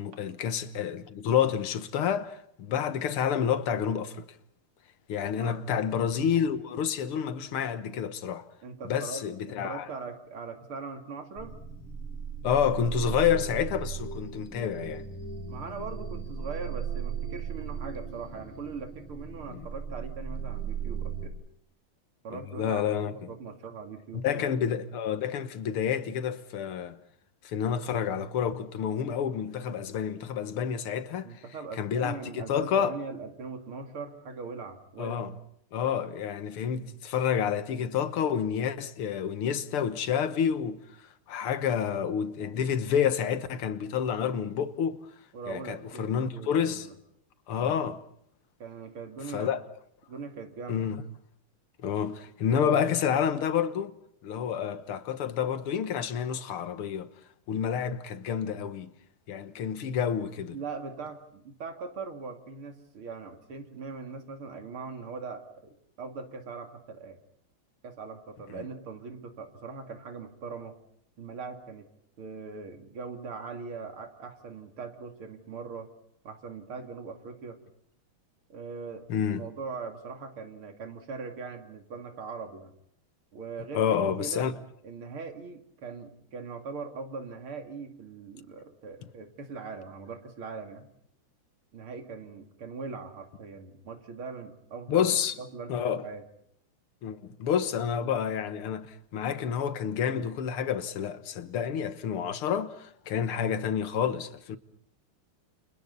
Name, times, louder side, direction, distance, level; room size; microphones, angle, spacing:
voice 1, 0.0-4.3 5.1-8.5 8.8-9.9 12.4-15.0 19.5-19.7 22.3-23.3 24.1-27.0 27.4-31.3 31.8-32.9 35.0-35.3 35.7-40.8 41.3-45.0 45.5-46.9 47.5-48.0 49.3-49.7 50.7-51.0 51.8-53.9 54.2-57.1 57.5-58.9 59.3-60.6 68.5-68.6 79.1-79.5 83.7-84.5 94.9-95.3 95.7-96.1 97.0-104.6, left 8 dB, 85° left, 2.2 m, -29 dB
voice 2, 8.6-11.6 15.5-21.3 22.2-24.5 31.2-35.3 41.5-41.7 45.3-46.9 48.6-49.6 50.1-50.9 52.4-52.9 54.5-54.7 60.5-67.2 67.8-70.8 71.2-71.9 72.2-75.9 76.2-77.6 78.5-82.7 83.3-84.5 84.8-90.9 91.7-95.8 96.0-96.2, right 4 dB, 75° right, 3.4 m, -41 dB
sound 1, 11.4-21.3, right 7 dB, 10° left, 4.6 m, -36 dB
30.0 x 29.0 x 4.1 m
omnidirectional pair, 2.4 m